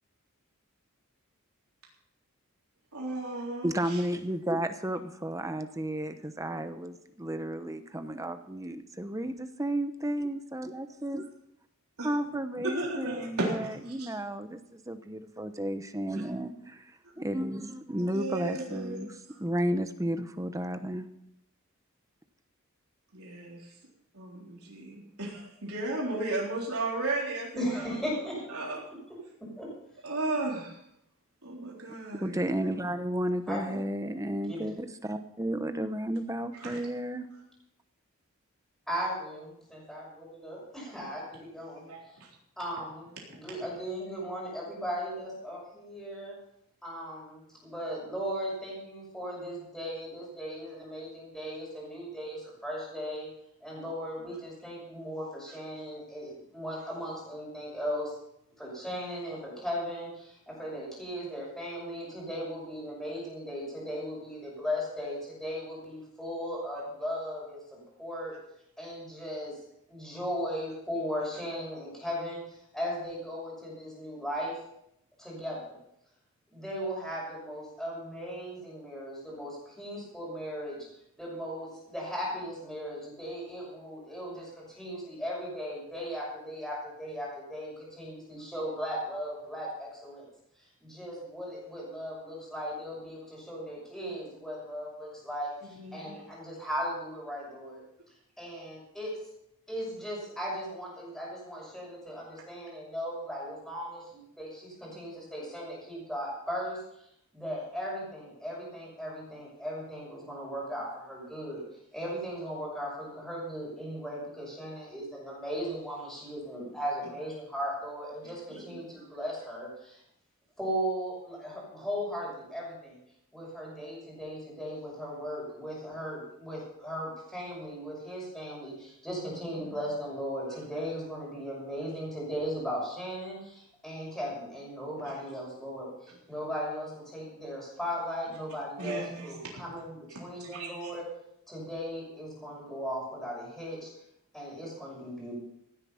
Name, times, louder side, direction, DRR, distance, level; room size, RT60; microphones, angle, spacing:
voice 1, 2.9-4.0 12.6-13.5 14.0-14.1 18.1-19.4 23.1-23.7 24.1-27.9 28.5-28.8 30.0-30.8 31.4-32.8 36.6-36.8 41.9-42.3 55.5-55.6 95.7-96.2 118.5-119.0 129.2-129.8 135.0-135.2 138.8-139.6 140.4-140.9, right 2 dB, 85° right, -3 dB, 3.8 m, -35 dB
voice 2, 3.6-11.3 12.0-16.9 17.2-19.1 19.4-21.1 32.2-37.3, right 1 dB, 15° right, 9 dB, 0.8 m, -33 dB
voice 3, 27.5-28.4 33.5-33.7 34.5-34.6 38.9-41.9 42.6-46.3 46.8-53.3 53.6-58.1 58.6-68.3 68.8-69.6 69.9-74.5 75.2-75.8 76.5-80.8 81.2-90.3 90.8-97.8 98.4-99.2 99.7-106.8 107.3-111.6 111.9-120.0 120.6-123.0 123.3-141.0 141.5-143.9 144.3-145.3, equal, ahead, -5 dB, 6.3 m, -37 dB
16.5 x 9.8 x 5.7 m, 0.77 s
head